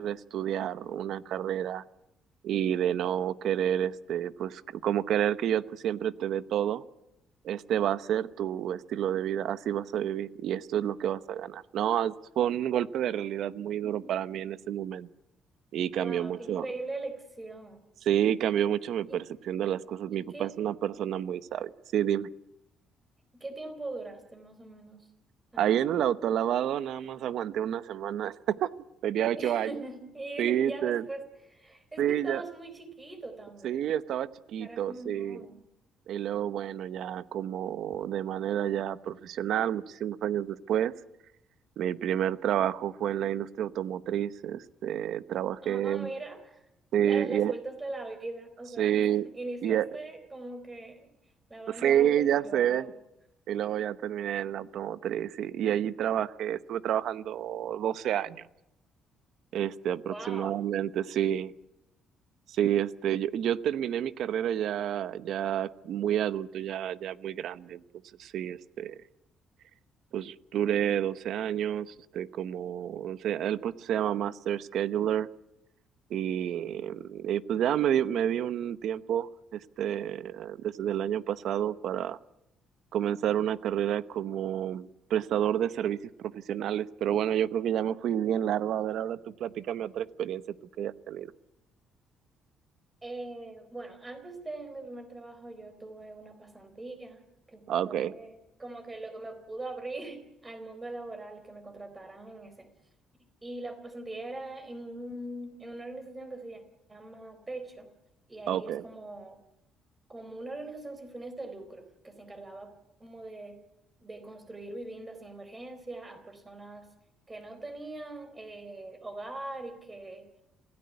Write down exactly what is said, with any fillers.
de estudiar una carrera y de no querer, este, pues como querer que yo te, siempre te dé todo, este va a ser tu estilo de vida, así vas a vivir y esto es lo que vas a ganar. No, fue un golpe de realidad muy duro para mí en ese momento y cambió Wow, qué mucho, increíble elección. sí, cambió mucho mi ¿Y percepción de las cosas. Mi papá es ¿qué, una persona muy sabia. Sí, dime. qué tiempo duraste más o menos Ahí ahí? en el autolavado nada más aguanté una semana. Tenía ocho años. Y Sí, ya te- después, es que sí, ya, estabas muy chiquito sí, también, estaba para chiquito, sí. continuar. Y luego, bueno, ya como de manera ya profesional, muchísimos años después, mi primer trabajo fue en la industria automotriz. Este, Ah, trabajé, mira, sí, las, las y, vueltas de la vida. O sea, sí, y, iniciaste como que lavando sí, autos ya y sé. luego, Y luego ya terminé en la automotriz y, y allí trabajé, estuve trabajando doce años, este, wow. aproximadamente, sí. Sí, este, yo, yo terminé mi carrera ya, ya muy adulto, ya, ya muy grande, entonces sí, este, pues duré doce años, este, como, o sea, el puesto se llama Master Scheduler y, y pues ya me di, me di un tiempo, este, desde el año pasado para comenzar una carrera como prestador de servicios profesionales, pero bueno, yo creo que ya me fui bien largo. A ver, ahora tú platícame otra experiencia tú que hayas tenido. Eh, bueno, antes de mi primer trabajo yo tuve una pasantía que Ah, ok. fue como que lo que me pudo abrir al mundo laboral, que me contrataran en ese. Y la pasantía era en, un- en una organización que se llama Techo, y Ah, ahí ok. es como, como una organización sin fines de lucro que se encargaba como de, de construir viviendas en emergencia a personas que no tenían eh, hogar y que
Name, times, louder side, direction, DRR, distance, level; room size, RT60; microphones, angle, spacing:
voice 1, 0.0-1.8 2.4-6.8 7.4-15.1 15.7-16.6 18.0-22.3 25.6-28.7 29.0-29.7 30.4-31.0 32.0-32.4 33.6-35.4 36.1-40.9 41.8-46.1 46.9-47.5 48.8-49.3 49.6-49.9 51.7-52.9 53.5-58.5 59.5-61.5 62.5-67.8 68.2-69.0 70.1-75.3 76.1-82.2 82.9-91.3 97.7-98.1 108.5-108.8, right 10 dB, 65° right, 15 dB, 0.9 m, -29 dB
voice 2, 13.8-14.1 16.0-17.9 19.1-19.2 20.1-20.5 23.4-25.1 29.3-31.2 31.5-33.8 34.6-35.6 45.6-46.7 47.1-49.1 49.3-51.1 51.5-52.9 60.1-60.5 93.0-97.2 97.5-102.7 103.4-106.6 106.9-107.9 108.3-109.4 110.1-112.7 113.0-113.6 114.0-116.9 117.3-120.3, right 2 dB, 15° right, 9 dB, 4.1 m, -41 dB
27.5 x 16.5 x 9.5 m, 0.87 s
cardioid pair, 155°, 0 cm